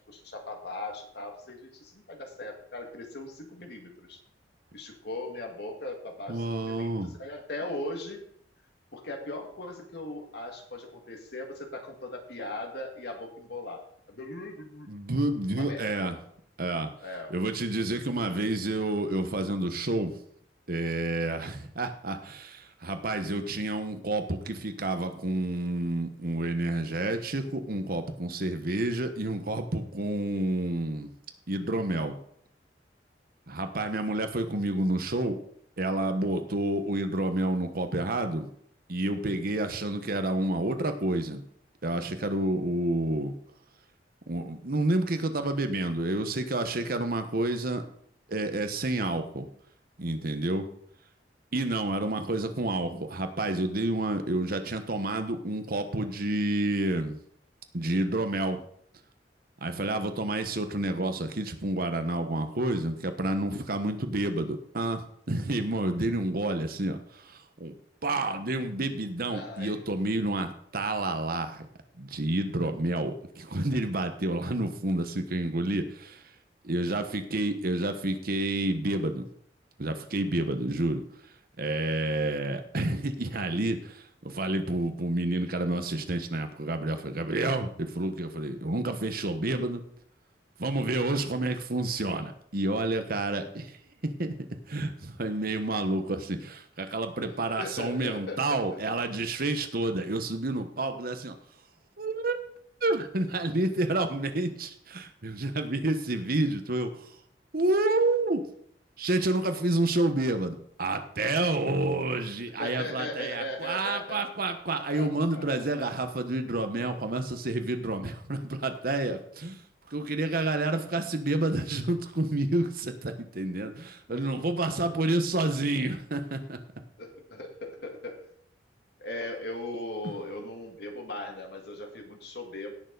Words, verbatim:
puxa para baixo e tal. Eu pensei, gente, isso não vai dar certo. Cara, cresceu uns cinco milímetros. Esticou minha boca para baixo cinco milímetros. Aí até hoje, porque a pior coisa que eu acho que pode acontecer é você estar tá contando a piada e a boca embolar. É, é, é. Eu vou te dizer que uma vez eu, eu fazendo show, é... rapaz, eu tinha um copo que ficava com um energético, um copo com cerveja e um copo com hidromel. Rapaz, minha mulher foi comigo no show, ela botou o hidromel no copo errado e eu peguei achando que era uma outra coisa. Eu achei que era o... o, o não lembro o que, que eu estava bebendo. Eu sei que eu achei que era uma coisa é, é, sem álcool, entendeu? E não, era uma coisa com álcool. Rapaz, eu dei uma, eu já tinha tomado um copo de, de hidromel. Aí falei, ah, vou tomar esse outro negócio aqui, tipo um guaraná, alguma coisa, que é para não ficar muito bêbado. Ah, irmão, eu dei um gole assim, ó. Um pá, dei um bebidão. Ai. E eu tomei numa talalá de hidromel, que quando ele bateu lá no fundo, assim que eu engoli, eu já fiquei, eu já fiquei bêbado. Já fiquei bêbado, juro. É... e ali eu falei pro, pro menino que era meu assistente na época, o Gabriel, falei, Gabriel, ele falou que eu falei, eu nunca fiz show bêbado, vamos ver hoje como é que funciona. E olha, cara, foi meio maluco assim, com aquela preparação mental, ela desfez toda. Eu subi no palco assim, ó, literalmente, eu já vi esse vídeo, então eu, uh! gente, eu nunca fiz um show bêbado. Até hoje. Aí a plateia, quá, quá, quá, quá. Aí eu mando trazer a garrafa do hidromel, começo a servir hidromel na plateia, porque eu queria que a galera ficasse bêbada junto comigo, você tá entendendo? Eu não vou passar por isso sozinho. É, eu, eu não bebo mais, né? Mas eu já fiz muito show bêbado.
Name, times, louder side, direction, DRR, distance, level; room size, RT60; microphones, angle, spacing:
voice 1, 0.1-4.2 4.7-8.2 8.9-14.9 15.6-16.1 17.0-17.3 69.3-69.8 97.2-98.8 112.6-114.6 114.9-115.9 124.1-124.4 127.0-128.2 129.0-132.8, left 2 dB, 65° left, 3 dB, 2.2 m, -39 dB
voice 2, 6.3-7.1 14.9-16.2 16.6-16.9 17.3-20.2 20.7-31.1 31.5-32.1 33.5-35.4 35.8-38.5 38.9-41.4 41.8-43.3 44.3-47.8 48.3-49.5 50.0-50.7 51.5-57.2 57.7-58.6 59.6-67.7 68.0-71.7 72.0-76.2 76.6-79.2 79.8-81.0 81.6-89.8 90.6-93.8 94.0-94.4 94.7-101.4 102.0-102.4 102.8-107.1 107.5-108.4 109.0-119.6 119.9-126.6, right 2 dB, 55° right, 8 dB, 1.2 m, -29 dB
17.0 x 6.8 x 4.1 m, 0.64 s
head